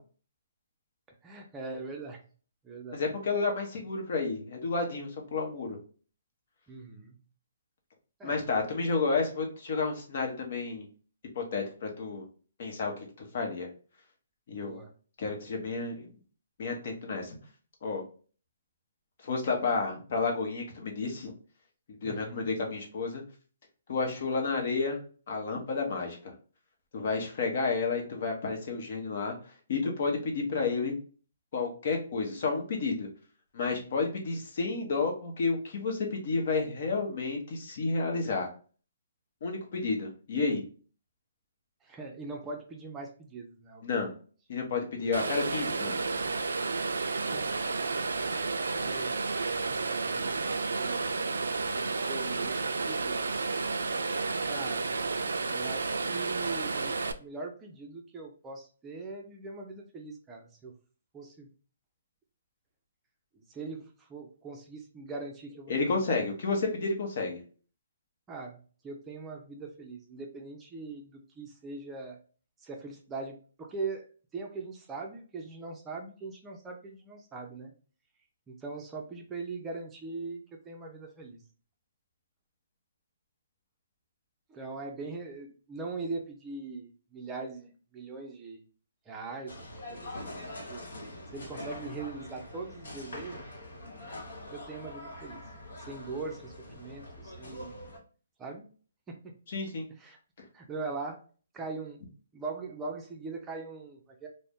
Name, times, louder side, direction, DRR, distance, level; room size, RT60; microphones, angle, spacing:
voice 1, 1.2-2.2 2.6-3.0 6.7-7.1 8.2-8.5 14.5-14.9 22.0-22.5 41.8-44.2 47.0-47.5 48.7-49.2 49.5-53.2 54.4-55.0 55.5-56.9 57.2-60.7 61.1-61.5 63.3-66.0 68.3-72.2 72.6-74.0 74.3-77.7 78.5-81.4 84.5-88.6 89.1-90.4 90.6-90.8 91.3-93.4 94.5-95.4 95.8-97.8 98.4-98.7 99.1-99.2 100.0-100.2 100.5-101.2 101.5-102.0 102.3-104.3, right 3 dB, 15° right, 1 dB, 0.5 m, -41 dB
voice 2, 2.9-5.8 8.2-10.8 11.3-12.2 12.6-12.9 13.2-13.7 14.5-14.8 15.2-16.1 16.6-17.4 17.8-18.0 19.2-21.3 21.9-23.2 23.9-25.0 25.3-26.2 26.9-29.3 29.7-30.9 31.5-33.1 33.5-38.5 39.4-40.6 43.8-44.1 44.5-46.0 65.7-67.4 99.5-99.9, left 4 dB, 55° left, 2 dB, 0.9 m, -31 dB
sound 1, 45.1-57.1, right 4 dB, 85° right, 0.3 m, -31 dB
sound 2, 89.5-98.0, left 1 dB, 75° left, 1.1 m, -44 dB
2.5 x 2.1 x 3.4 m, 0.39 s
hypercardioid pair, 150°, 0 cm